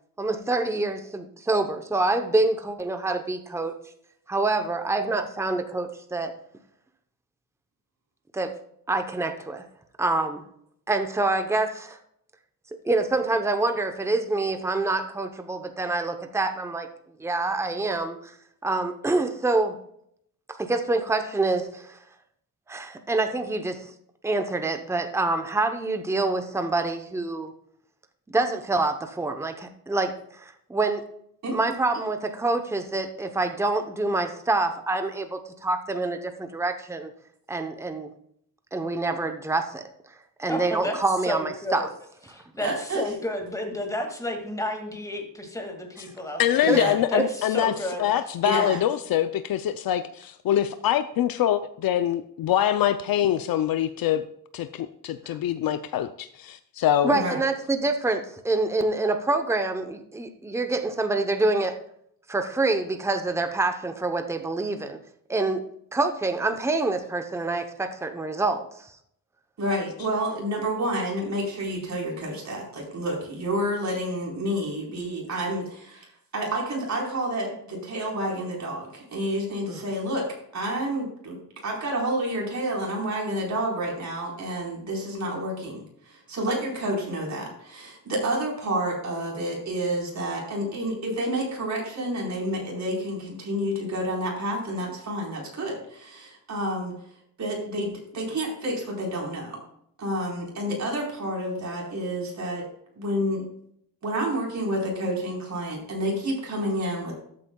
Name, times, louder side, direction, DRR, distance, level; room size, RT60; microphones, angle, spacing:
voice 1, 0.2-3.8 4.3-6.3 8.3-8.5 8.9-9.6 10.0-10.4 10.9-12.0 12.7-16.9 17.2-18.3 18.6-19.7 20.6-22.0 22.7-23.9 24.2-27.5 28.3-31.0 31.5-37.1 37.5-38.1 38.7-39.9 40.4-41.9 46.7-46.8 47.1-47.2 55.3-55.4 57.0-61.8 62.3-65.0 65.3-65.6 65.9-68.9 79.7-79.8, right 2 dB, 5° right, 6 dB, 0.8 m, -26 dB
voice 2, 40.5-41.0 41.3-41.9 42.3-48.3, left 1 dB, 10° left, 2 dB, 2.1 m, -32 dB
voice 3, 42.6-43.0 46.6-47.0 48.4-48.8 57.1-57.4 69.6-76.1 76.3-80.3 80.5-81.4 81.6-96.9 97.4-99.6 100.0-102.7 103.0-103.4 104.0-107.1, right 1 dB, 50° right, -2 dB, 4.2 m, -29 dB
voice 4, 46.4-47.7 48.0-54.2 54.5-57.2, left 11 dB, 70° left, 11 dB, 0.5 m, -24 dB
13.5 x 8.2 x 2.3 m, 0.69 s
wide cardioid pair, 140°, 36 cm